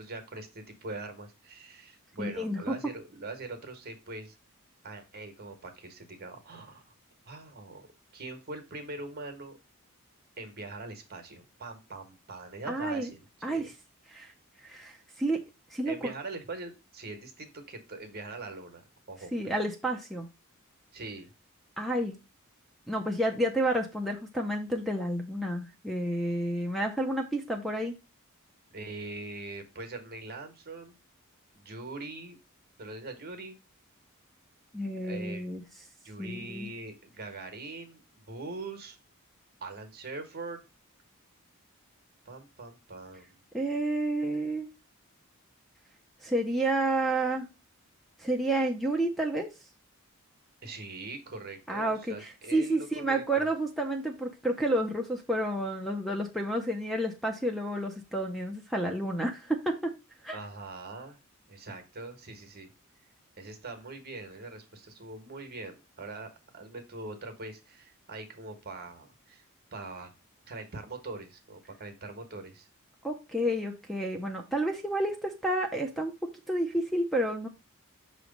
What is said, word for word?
ya con este tipo de armas. Sí, Bueno, le voy a hacer, no. le voy a hacer otro a usted, pues, ahí como para que usted diga, wow, ¿quién fue el primer humano en viajar al espacio? Pam, pam, pam, era Ay, fácil, ay, sí. sí, sí me En acuerdo. viajar al espacio, sí, es distinto que to- en viajar a la luna, ojo, Sí, al pues. espacio. Sí, Ay, no, pues ya, ya te iba a responder justamente el de la luna. Eh, ¿me das alguna pista por ahí? eh, puede ser Neil Armstrong, Yuri, ¿se lo dice a Yuri? Eh, Eh, sí. Yuri Gagarin, Buzz, Alan Shepard, pam, pam, pam. Eh, sería, sería Yuri, tal vez. Sí, correcto, Ah, ok. estás Sí, en sí, lo sí, me correcto. acuerdo justamente porque creo que los rusos fueron los, de los primeros en ir al espacio y luego los estadounidenses a la luna. Ajá, exacto, sí, sí, sí. Ese está muy bien, esa respuesta estuvo muy bien. Ahora hazme tu otra, pues, ahí como para pa pa calentar motores, como para calentar motores. Ok, ok. Bueno, tal vez igual esta está, está un poquito difícil, pero no.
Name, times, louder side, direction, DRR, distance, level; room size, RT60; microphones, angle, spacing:
voice 1, 0.0-4.4 4.8-6.9 7.3-7.9 8.1-9.6 10.4-13.2 13.5-13.7 15.8-19.3 20.9-21.3 28.7-30.9 31.5-32.4 32.8-33.6 35.0-35.5 36.0-39.0 39.6-40.6 42.2-43.4 50.6-53.5 60.3-61.2 61.5-62.7 63.4-69.5 69.7-70.1 70.5-72.7, right 3 dB, 45° right, 6 dB, 1.2 m, -42 dB
voice 2, 2.2-2.8 12.7-13.1 13.4-13.7 14.1-14.3 14.6-15.4 15.7-16.1 19.3-20.3 21.8-22.1 22.9-27.9 34.7-35.6 36.2-36.7 43.5-44.7 46.2-47.5 48.2-49.5 51.7-59.9 60.2-60.4 73.0-77.5, right 1 dB, ahead, 3 dB, 0.6 m, -30 dB
6.0 x 3.2 x 5.2 m, 0.27 s
head